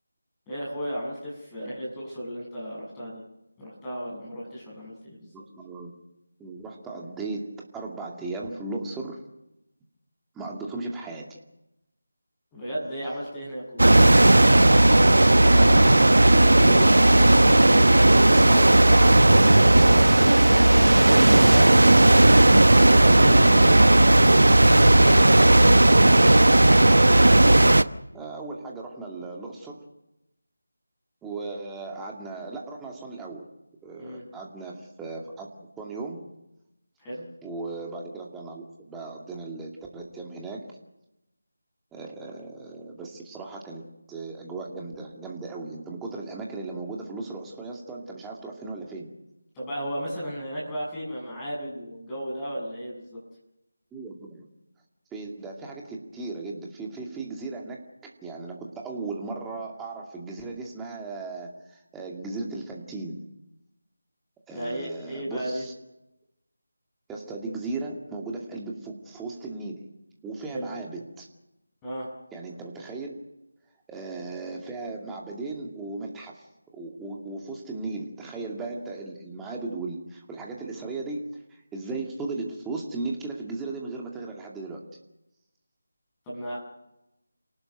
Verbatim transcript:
ايه يا اخويا، عملت إيه في رحلة الأقصر اللي انت رحتها دي؟ رحتها ولا ما روحتش ولا عملت ايه بالظبط؟ رحت قضيت أربع أيام في الأقصر، ما قضيتهمش في حياتي. بجد؟ ايه عملت ايه هناك وكده؟ لا لا لا، بجد الواحد كان المفروض تسمعه بصراحة عن موضوع الأقصر وأسوان. يعني أنا بتوقع حاجة الواحد حاجة أجمل من اللي أنا سمعتها. ايه يا عم عملت ايه؟ آه، أول حاجة رحنا ال- الأقصر وقعدنا، لا رحنا أسوان الأول. آه، امم. قعدنا في في- قعدت في أسوان يوم، حلو. وبعد كده طلعنا على الأقصر بقى، قضينا الثلاث أيام هناك. آه، بس بصراحة كانت آه، أجواء جامدة جامدة قوي. أنت من كتر الأماكن اللي موجودة في الأقصر وأسوان يا اسطى أنت مش عارف تروح فين ولا فين. طب بقى هو مثلا هناك بقى في معابد والجو ده ولا ايه بالظبط؟ ايوه طبعا. في ده في حاجات كتيرة جدا، في في في جزيرة هناك. يعني أنا كنت أول مرة أعرف الجزيرة دي اسمها آه، جزيرة الفانتين. ده ايه آه، ايه بقى دي؟ بص يا اسطى، دي جزيرة موجودة في قلب في في وسط النيل، وفيها حلو. معابد. اه. يعني أنت متخيل؟ آه، فيها معبدين ومتحف و- و- وفي وسط النيل. تخيل بقى انت ال- المعابد وال- والحاجات الاثريه دي ازاي فضلت في وسط النيل كده في الجزيره دي من غير ما تغرق لحد دلوقتي. طب ما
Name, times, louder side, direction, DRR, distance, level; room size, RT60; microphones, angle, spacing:
voice 1, 0.5-3.2 3.6-5.2 12.5-14.1 34.0-34.2 37.0-37.2 49.6-53.2 64.5-65.6 70.5-70.7 71.8-72.1 86.3-86.6, equal, 10° left, -5 dB, 7.0 m, -34 dB
voice 2, 5.2-6.0 6.4-9.2 10.3-11.4 15.4-22.3 22.6-24.1 28.1-29.8 31.2-33.5 33.8-35.5 35.8-36.3 37.4-40.7 41.9-49.1 53.9-54.5 55.1-63.2 64.5-65.7 67.1-69.8 70.2-71.3 72.3-73.2 73.9-76.4 76.7-84.8, right 3 dB, 5° right, -1 dB, 2.4 m, -36 dB
sound 1, 13.8-27.8, right 1 dB, 75° right, 1.0 m, -15 dB
28.5 x 18.5 x 6.7 m, 0.90 s
figure-of-eight pair, 165°, 0 cm